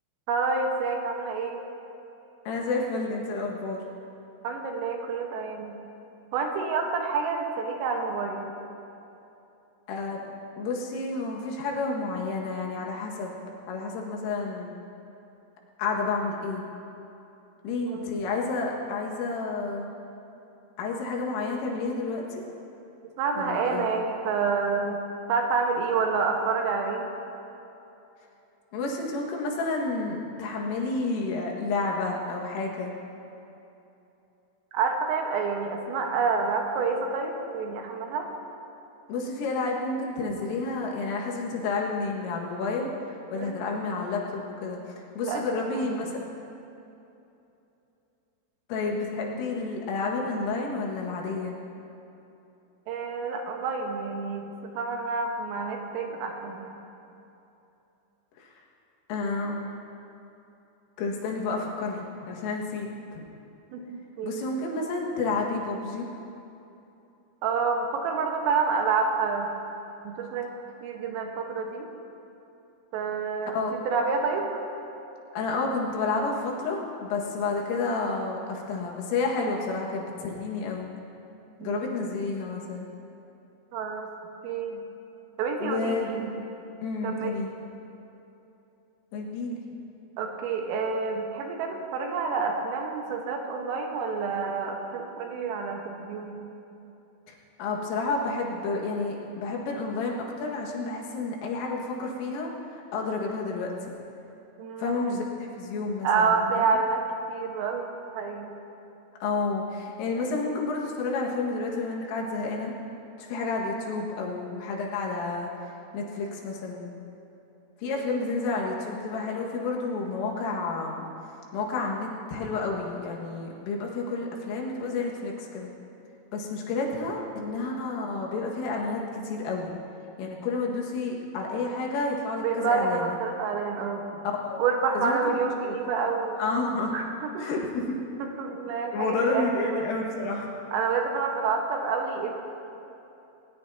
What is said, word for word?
هاي، ازيك عاملة ايه؟ انا زي الفل. انت الاخبار؟ الحمد لله كله تمام. هو انتي ايه اكتر حاجة بتسليكي على الموبايل؟ آه بصي، هو مفيش حاجه معينه، يعني على حسب على حسب مثلا قاعده بعمل ايه. ليه انت عايزه عايزه عايزه حاجه معينه تعمليها دلوقتي اسمها ولا زهقانة ايه؟ يعني ف مش عارفة اعمل ايه ولا اتفرج على ايه. بصي، انت ممكن مثلا تحملي لعبه او حاجه. عارفة طيب، آه، يعني اسماء آه، لعب كويسة طيب يعني احملها. بصي، في العاب ممكن تنزليها، يعني على حسب انت هتلعبي منين، من على الموبايل ولا مم. هتلعبي من على اللابتوب وكده. لا، بصي جربي منين؟ مثلا. طيب، بتحبي الالعاب الاونلاين ولا العاديه؟ آه لا، اونلاين يعني، بس فاهمة ان انا أكون مع ناس كده يكون احسن يعني. آه طب استني بقى افكر عشان نسيت. اوكي. بصي، ممكن مثلا تلعبي ببجي. اه، بفكر برضه فعلا العبها، منتشرة كتير جدا الفترة دي. ف انتي اه، بتلعبيها طيب؟ انا اه كنت بلعبها في فترة، بس بعد كده وقفتها. بس هي حلوة بصراحة، كانت بتسليني قوي. جربي تنزليها مثلا. خلاص، اوكي. طب انتي و قوليلي. امم كملي. قوليلي قوليلي اوكي، أه بتحبي طيب تتفرجي على افلام ومسلسلات اونلاين ولا بتحبي تتفرجي على التلفزيون؟ اه بصراحة بحب يعني بحب الاونلاين اكتر، عشان بحس ان اي حاجة بفكر فيها اقدر اجيبها دلوقتي. مم. فاهمة؟ مش زي التلفزيون اه، مثلا. هتلاقي اعلانات كتير بقى. حقيقي. او يعني مثلا ممكن برضه تتفرجي على فيلم دلوقتي بما انك قاعد زهقانة، تشوفي حاجة على اليوتيوب او حاجة على نتفليكس مثلا. في افلام بتنزل على اليوتيوب بتبقى حلوه، في برضو مواقع مواقع على النت حلوه قوي، يعني بيبقى فيها كل الافلام، بتبقى زي نتفليكس كده. بس مشكلتها انها بيبقى فيها اعلانات كتير قوي، يعني كل ما تدوسي على اي حاجه يطلع لك كذا بيطلع لك اعلان. خمس تلاف اعلان، اه. اه، واربح فدي معانا ممكن مليون جنيه مشكلتها. بقى و... اه لا، الحاجات الموضوع دي ده بيضايقني قوي بصراحه. انا بجد فعلا بتعصب قوي.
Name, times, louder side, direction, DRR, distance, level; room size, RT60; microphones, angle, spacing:
voice 1, 0.3-1.6 4.4-5.8 6.3-8.5 17.8-18.1 23.2-25.0 25.3-27.1 34.7-38.3 43.3-43.6 45.2-46.0 52.9-56.7 63.7-64.5 67.4-69.5 70.1-70.5 70.8-71.9 72.9-74.6 81.6-82.0 83.7-84.1 84.4-84.8 85.4-86.3 87.0-87.4 90.2-96.4 104.6-104.9 106.0-107.0 107.3-108.5 132.4-134.2 134.6-136.4 136.9-137.5 138.2-140.0 140.7-142.3, right 5 dB, 90° right, 2 dB, 4.0 m, -28 dB
voice 2, 2.5-3.8 9.9-10.3 10.6-13.4 13.7-14.7 15.8-16.6 17.6-19.9 20.8-22.4 23.4-23.9 28.7-32.9 39.1-46.2 48.7-51.6 58.4-58.6 59.1-59.7 61.0-63.3 64.2-66.1 73.5-73.7 75.3-80.9 81.6-82.9 85.6-86.1 86.8-87.5 89.1-89.6 97.3-103.9 104.8-105.2 105.6-106.7 109.2-112.7 113.2-117.0 117.8-121.1 121.5-125.7 126.3-129.8 130.2-133.1 134.4-134.6 135.0-135.4 135.6-135.8 136.4-137.0 137.4-138.0 138.9-140.5, left 3 dB, 90° left, -2 dB, 4.3 m, -30 dB
20.0 x 19.5 x 2.9 m, 2.9 s
omnidirectional pair, 5.7 m